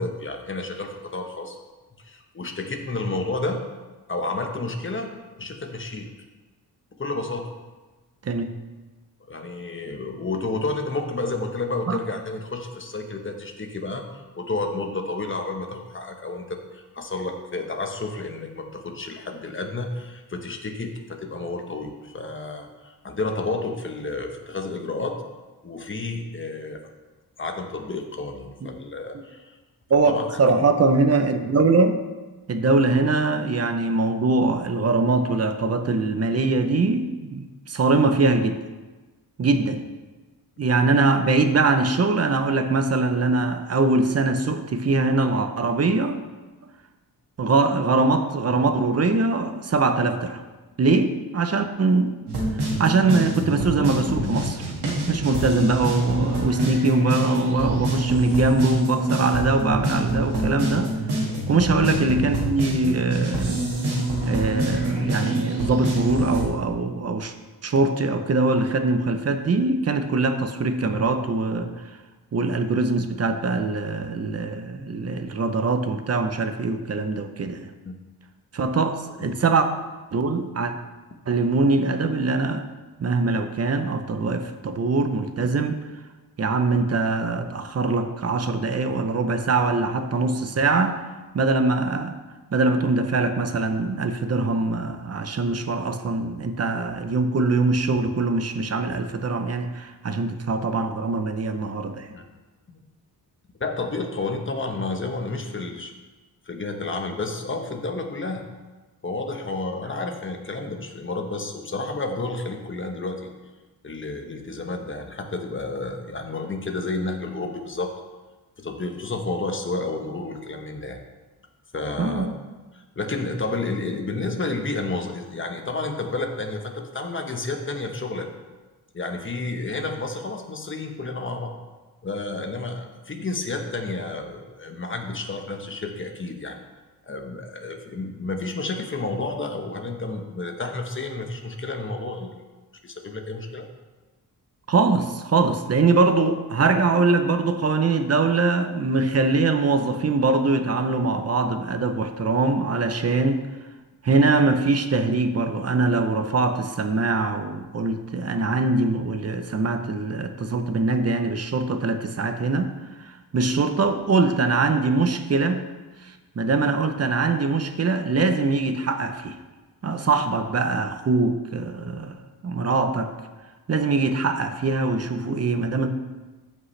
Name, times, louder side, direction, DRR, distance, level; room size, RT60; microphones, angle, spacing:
voice 1, 0.0-1.6 2.0-3.6 4.1-5.1 5.4-6.1 7.0-7.5 9.3-14.0 14.3-25.2 25.6-26.8 27.4-29.5 29.9-30.7 39.4-39.5 61.3-61.5 77.8-78.0 79.2-79.3 102.1-102.2 102.7-102.8 103.6-105.9 106.5-108.4 109.0-113.3 113.8-117.9 118.6-121.0 121.7-122.3 122.7-128.3 128.9-131.5 132.0-136.6 137.1-142.3 142.8-143.7, left 3 dB, 30° left, 4 dB, 1.0 m, -31 dB
voice 2, 29.9-32.0 32.5-38.6 39.4-39.8 40.6-46.2 47.4-50.4 50.8-52.2 52.8-54.7 55.1-60.9 61.5-63.6 64.2-67.3 67.6-71.7 72.3-77.7 78.5-79.7 80.1-80.7 81.3-82.7 83.0-85.8 86.4-91.0 91.3-92.2 92.5-102.1 122.0-122.3 144.7-153.4 154.0-162.7 163.0-165.6 166.0-169.4 169.8-172.2 172.4-173.1 173.7-175.9, right 3 dB, 40° right, 8 dB, 0.7 m, -22 dB
sound 1, 52.3-66.5, right 1 dB, 90° right, 1.9 m, -25 dB
14.0 x 5.3 x 3.3 m, 1.2 s
wide cardioid pair, 120°, 39 cm